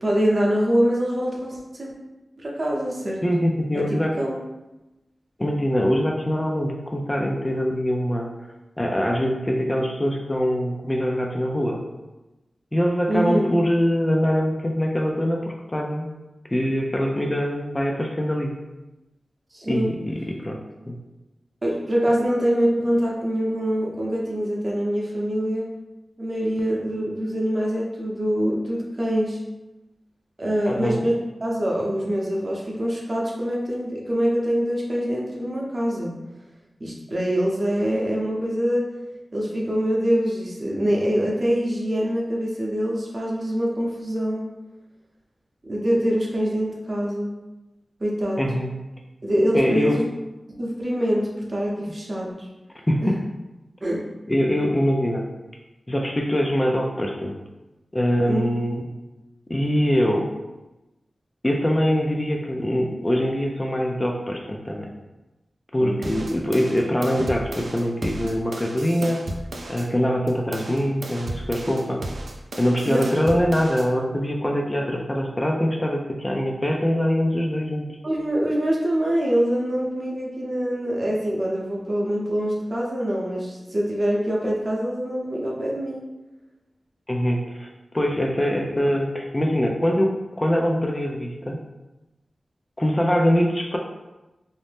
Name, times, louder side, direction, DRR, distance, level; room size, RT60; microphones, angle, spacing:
voice 1, 0.0-1.9 2.4-3.2 3.7-4.4 13.1-13.5 19.5-19.9 21.6-25.7 26.2-29.4 30.4-36.2 36.8-38.9 39.3-44.5 45.7-47.3 48.0-48.4 49.2-50.0 50.5-52.5 53.0-53.1 53.8-54.0 58.3-58.4 65.8-66.1 72.8-73.0 78.0-86.1, equal, 40° right, -3 dB, 0.6 m, -24 dB
voice 2, 3.2-4.1 5.4-8.3 8.8-11.8 12.7-16.1 16.5-18.6 19.7-20.6 20.9-21.0 30.7-31.1 48.4-48.7 49.5-50.0 51.8-51.9 52.9-53.2 54.3-55.2 55.9-57.4 57.9-58.8 59.5-60.3 61.4-64.9 65.7-69.2 69.7-72.0 72.6-77.9 87.1-87.7 87.9-90.1 90.4-91.6 92.8-93.8, equal, 20° left, 0 dB, 0.3 m, -23 dB
sound 1, 66.0-69.9 70.3-73.9, right 1 dB, 80° right, 0.3 m, -35 dB
2.6 x 2.0 x 3.3 m, 1.0 s
wide cardioid pair, 75°, 0 cm